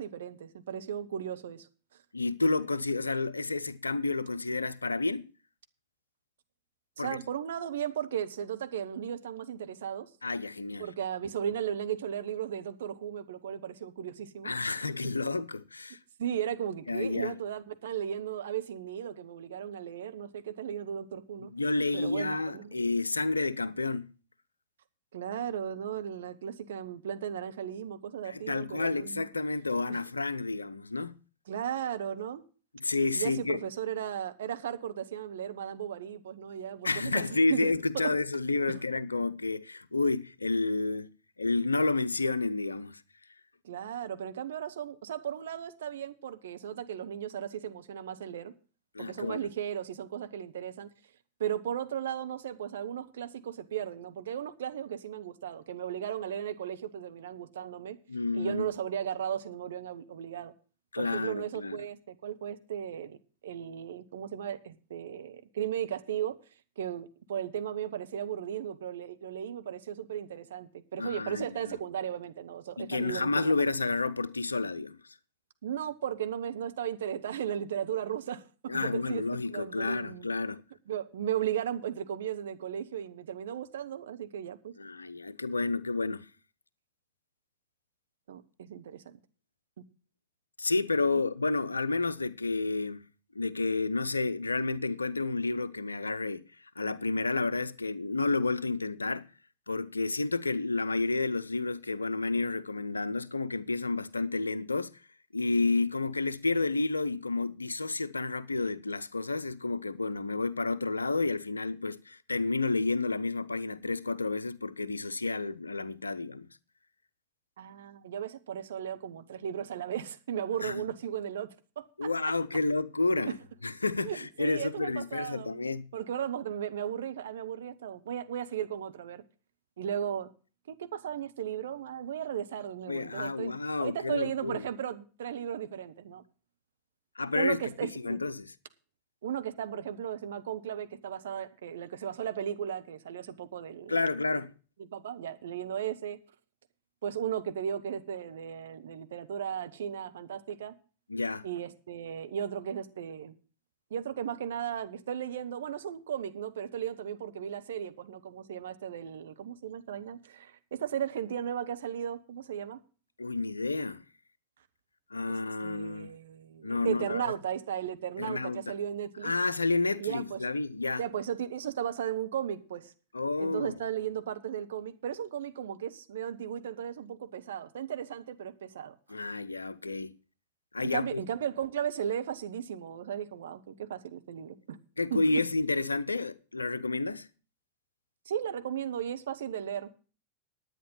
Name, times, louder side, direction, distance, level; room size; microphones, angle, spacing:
voice 1, 0.0-1.7 7.0-10.1 10.8-14.8 16.2-21.5 21.8-22.7 25.1-29.3 29.9-30.0 31.5-32.4 33.1-37.2 37.5-37.7 37.9-38.1 38.7-38.8 43.6-48.5 49.0-50.9 51.4-58.0 58.3-60.5 61.0-63.2 63.4-66.4 66.8-73.6 75.6-79.2 79.5-80.4 80.9-84.7 88.3-89.2 91.1-91.2 117.6-122.1 124.0-125.6 125.9-129.2 129.8-130.3 130.7-136.2 137.3-138.2 139.2-144.0 144.8-146.2 147.0-150.7 151.4-153.3 153.9-162.8 165.3-165.4 165.6-169.3 170.0-170.4 171.0-172.9 173.4-178.9 180.9-184.8 185.1-185.2 188.3-190.0, right 9 dB, 60° right, 1.1 m, -36 dB
voice 2, 2.1-5.3 7.0-7.2 10.2-10.9 14.4-16.0 16.9-17.3 21.4-24.1 28.2-31.2 32.7-33.6 36.8-43.0 48.9-49.4 58.1-58.7 60.9-61.8 71.0-71.5 72.8-75.0 78.7-80.6 84.8-86.3 90.6-93.1 93.3-96.4 96.8-99.3 99.7-105.0 105.3-116.5 120.6-120.8 122.0-123.4 123.6-125.9 132.9-134.7 137.2-138.5 143.9-144.5 151.1-151.5 163.2-164.0 165.1-166.2 166.6-167.3 168.2-168.7 169.2-171.0 173.1-173.7 179.1-180.1 180.7-181.2 185.0-187.3, left 3 dB, 80° left, 0.6 m, -30 dB
11.0 x 9.3 x 5.5 m
figure-of-eight pair, 90°, 0 cm